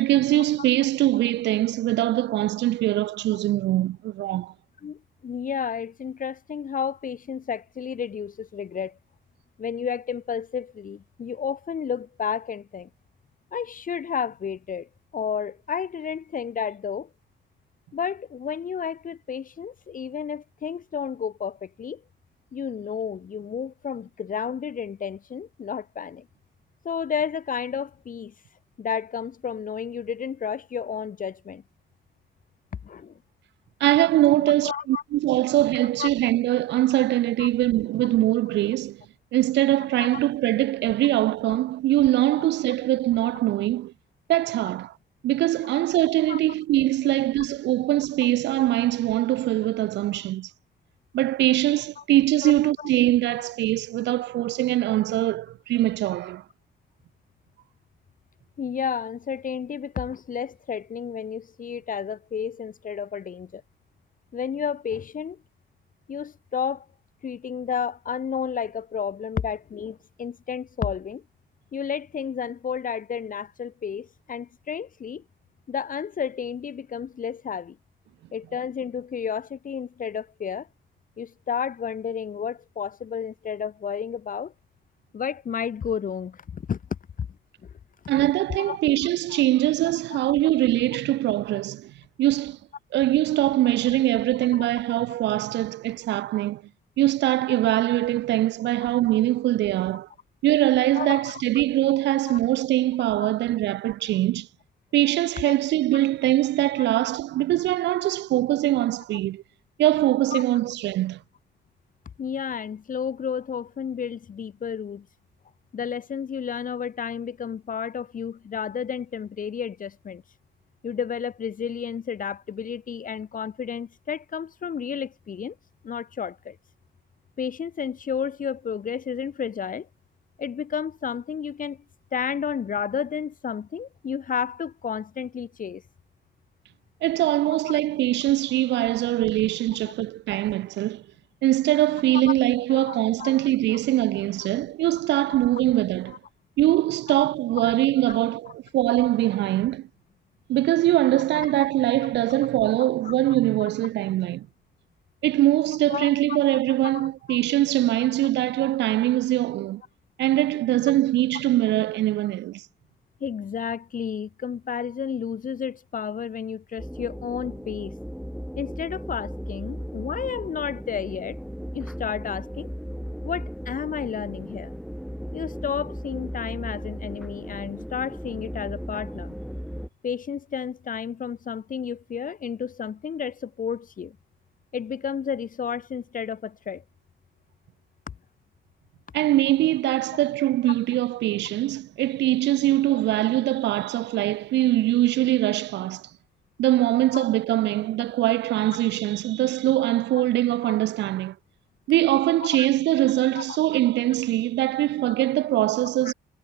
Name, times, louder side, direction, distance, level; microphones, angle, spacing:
voice 1, 0.0-4.5 33.8-39.0 39.3-43.9 44.3-44.9 45.2-50.5 51.1-56.4 88.1-91.9 92.2-92.6 92.9-96.6 97.0-100.1 100.4-104.5 104.9-109.4 109.8-111.2 137.0-141.0 141.4-146.2 146.6-149.9 150.5-154.5 155.2-159.8 160.2-162.6 189.1-196.1 196.6-201.3 201.9-206.1, right 15 dB, 80° right, 0.8 m, -22 dB
voice 2, 4.8-9.0 9.6-12.9 13.5-17.1 17.9-22.0 22.5-26.3 26.9-28.3 28.8-31.6 32.8-33.2 34.6-35.0 36.0-36.1 37.4-37.5 40.1-40.2 41.5-41.6 42.4-42.5 46.3-46.4 47.0-47.1 52.0-52.1 52.4-52.5 52.8-52.9 58.6-63.6 64.3-65.4 66.1-66.9 67.2-71.2 71.7-75.2 75.7-77.8 78.3-80.7 81.2-84.5 85.1-86.8 87.2-87.3 87.6-87.7 88.0-88.1 88.6-88.8 89.3-89.4 94.5-94.7 100.9-101.4 102.3-102.4 103.2-103.3 105.4-105.5 110.3-110.4 112.2-115.1 115.7-120.2 120.8-125.6 125.8-126.6 127.4-129.9 130.4-131.8 132.1-135.8 139.9-140.0 142.7-143.3 148.1-148.2 153.0-153.1 155.9-156.6 157.3-157.4 163.2-168.0 168.6-171.4 171.7-172.7 173.2-174.7 175.3-179.3 180.0-184.2 184.7-186.8 197.1-197.2 200.6-200.8 202.6-202.7 203.4-203.6 206.0-206.1, left 7 dB, 50° left, 1.8 m, -31 dB
sound 1, 166.8-179.9, equal, ahead, 0.5 m, -36 dB
cardioid pair, 80°, 18 cm